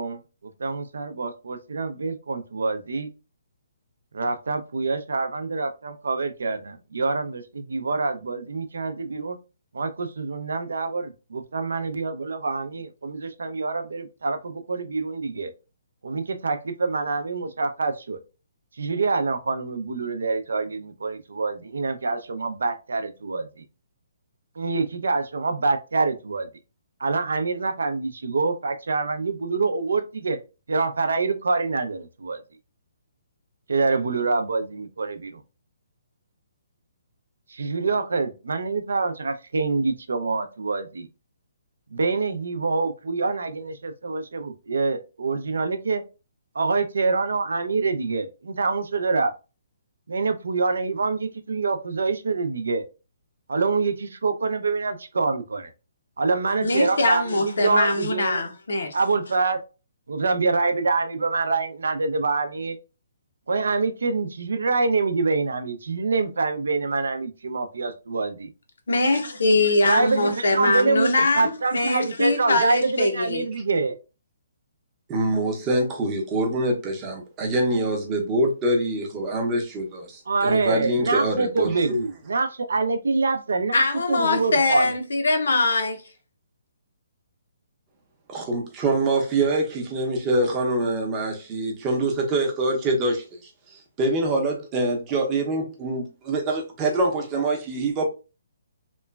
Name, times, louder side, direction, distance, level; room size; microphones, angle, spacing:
voice 1, 0.0-3.1 4.1-9.4 9.7-15.5 16.0-18.2 18.7-23.5 24.6-26.5 27.0-30.4 30.7-32.4 33.7-35.4 37.5-41.1 41.9-46.0 46.5-49.3 50.1-52.8 53.5-55.7 56.2-58.4 58.9-59.6 60.1-62.8 63.5-68.5 69.8-74.0 80.3-83.7 84.1-84.9, right 3 dB, 85° right, 0.4 m, -26 dB
voice 2, 56.6-59.0 68.9-73.4 83.7-86.0, left 2 dB, 85° left, 0.6 m, -22 dB
voice 3, 75.1-82.0 88.3-93.3 94.0-98.1, right 2 dB, 20° right, 0.6 m, -25 dB
2.9 x 2.2 x 2.2 m
hypercardioid pair, 160°, 0 cm